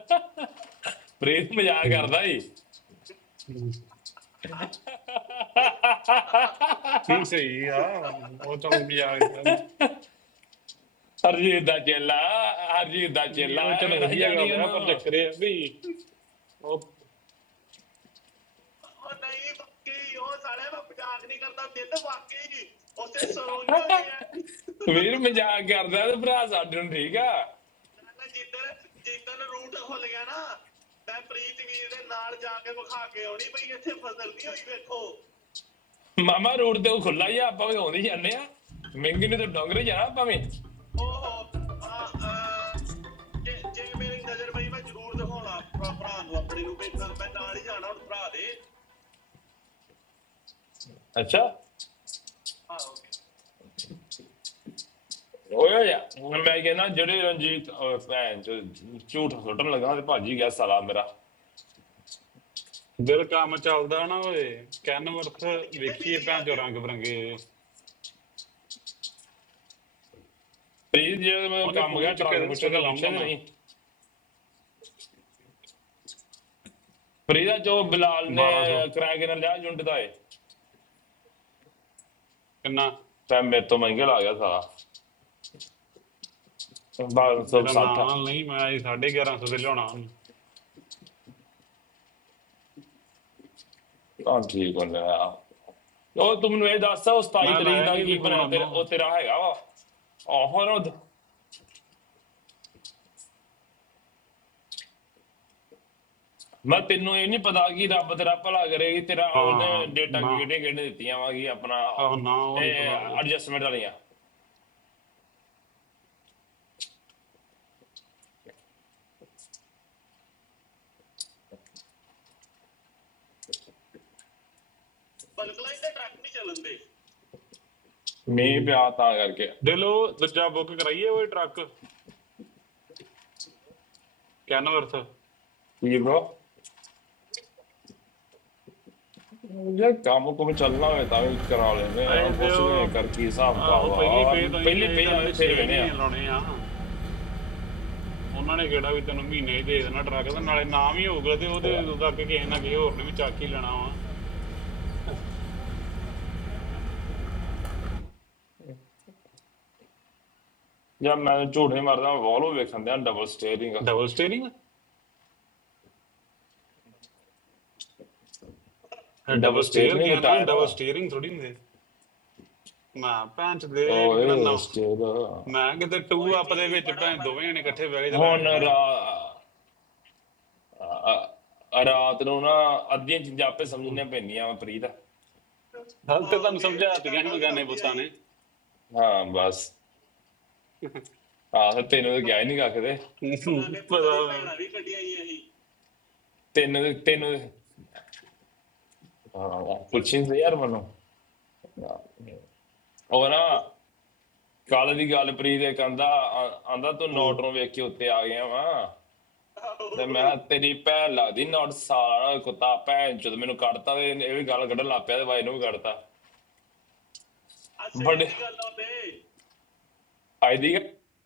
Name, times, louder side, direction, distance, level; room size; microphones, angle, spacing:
voice 1, 0.0-2.4 4.4-7.2 8.7-9.9 11.2-15.0 23.2-24.0 24.9-27.5 36.2-38.5 38.9-40.4 51.1-51.5 53.8-53.9 55.5-61.1 62.1-62.2 70.9-73.4 77.3-80.1 83.3-84.7 86.9-88.1 94.2-95.4 96.2-99.6 100.3-101.0 106.6-112.1 112.6-114.0 123.5-123.6 128.3-129.5 135.8-136.2 139.4-145.9 151.6-151.8 158.6-158.7 161.0-163.9 168.4-168.5 169.3-170.7 173.9-175.5 178.1-179.4 180.8-181.3 181.7-184.9 188.9-189.7 191.5-193.1 196.5-197.5 198.1-198.2 199.3-200.8 201.8-202.4 203.1-203.6 204.7-208.9 210.0-216.0 217.9-218.3 220.4-220.8, left 7 dB, 70° left, 1.1 m, -24 dB
voice 2, 7.1-8.1 8.4-9.5 13.3-15.7 16.6-16.8 63.0-67.4 71.6-73.3 78.3-78.8 82.6-82.9 87.5-90.1 97.4-98.8 109.3-110.5 112.0-113.2 128.3-128.7 129.6-131.7 134.5-135.0 137.3-137.4 142.1-142.9 143.5-146.6 148.3-154.0 155.1-155.2 163.8-164.5 169.3-171.5 172.9-174.7 175.5-178.6 183.8-184.0 186.1-188.1 193.2-194.5 207.1-207.4, right 8 dB, 75° right, 0.8 m, -27 dB
voice 3, 7.8-8.1 15.8-15.9 18.8-22.7 23.0-24.2 24.8-25.0 25.3-25.4 28.0-30.6 31.1-35.2 41.0-41.5 41.8-42.8 43.4-48.6 52.7-53.0 65.9-66.6 125.4-126.8 168.9-169.0 176.1-177.8 178.5-178.8 185.7-185.9 186.2-186.8 187.1-188.1 192.4-192.6 193.5-195.4 199.9-200.1 209.6-210.3 217.8-219.2, left 2 dB, 20° left, 2.1 m, -36 dB
sound 1, 38.7-48.6 48.9-49.0, right 2 dB, 40° right, 4.3 m, -36 dB
sound 2, 140.5-158.0, right 1 dB, 10° right, 5.9 m, -33 dB
17.5 x 15.0 x 3.0 m
wide cardioid pair, 145°, 14 cm